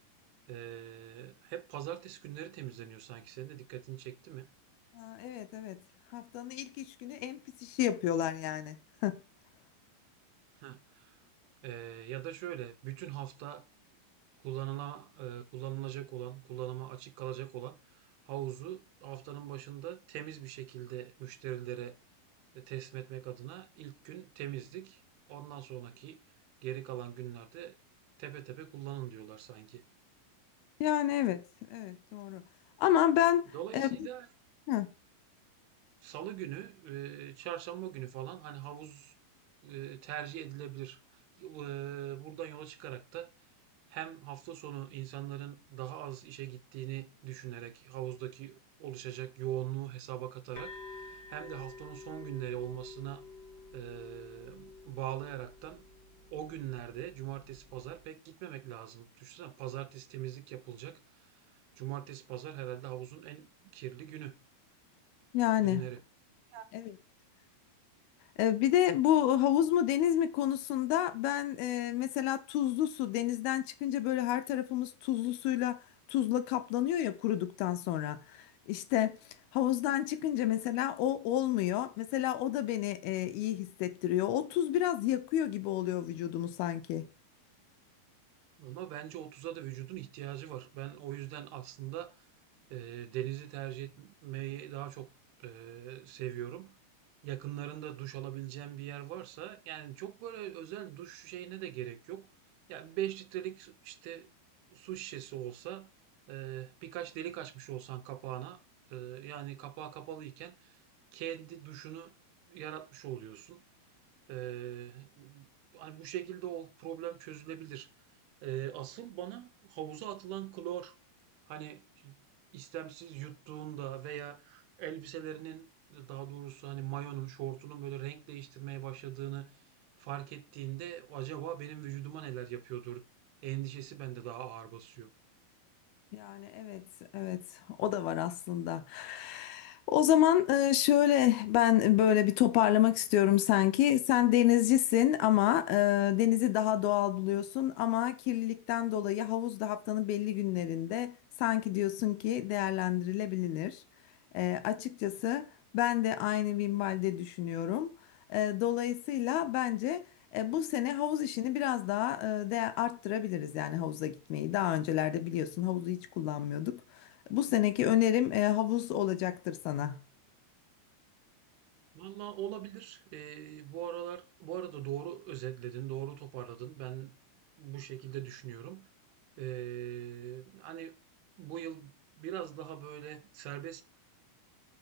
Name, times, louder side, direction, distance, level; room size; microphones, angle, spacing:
voice 1, 0.5-4.5 10.6-11.2 11.6-13.6 14.4-22.0 22.6-25.0 25.3-26.2 26.6-27.8 28.2-29.8 33.5-34.3 36.0-39.1 39.6-41.0 41.4-43.3 43.9-53.2 53.7-55.9 56.3-61.3 61.8-63.5 63.7-64.4 65.6-66.0 66.5-66.6 88.6-92.2 92.7-95.1 95.4-96.8 97.2-102.3 102.7-104.3 104.7-105.9 106.3-108.6 108.9-110.8 111.1-112.2 112.5-113.6 114.3-117.9 118.4-121.0 121.5-122.2 122.5-129.5 130.0-133.0 133.4-135.1 171.9-177.1 177.6-178.9 179.4-180.9 181.4-183.8, right 13 dB, 80° right, 2.6 m, -41 dB
voice 2, 5.0-5.8 6.1-8.8 9.0-9.2 30.8-31.4 31.7-32.4 32.8-33.5 33.7-33.9 34.7-34.9 65.3-65.9 66.7-67.0 68.4-75.8 76.1-79.2 79.5-87.1 136.1-136.9 137.1-153.8 154.3-157.9 158.3-160.1 160.3-170.0, left 12 dB, 80° left, 2.4 m, -29 dB
sound 1, 50.5-58.0, left 3 dB, 35° left, 2.2 m, -50 dB
5.7 x 5.5 x 5.6 m
omnidirectional pair, 4.6 m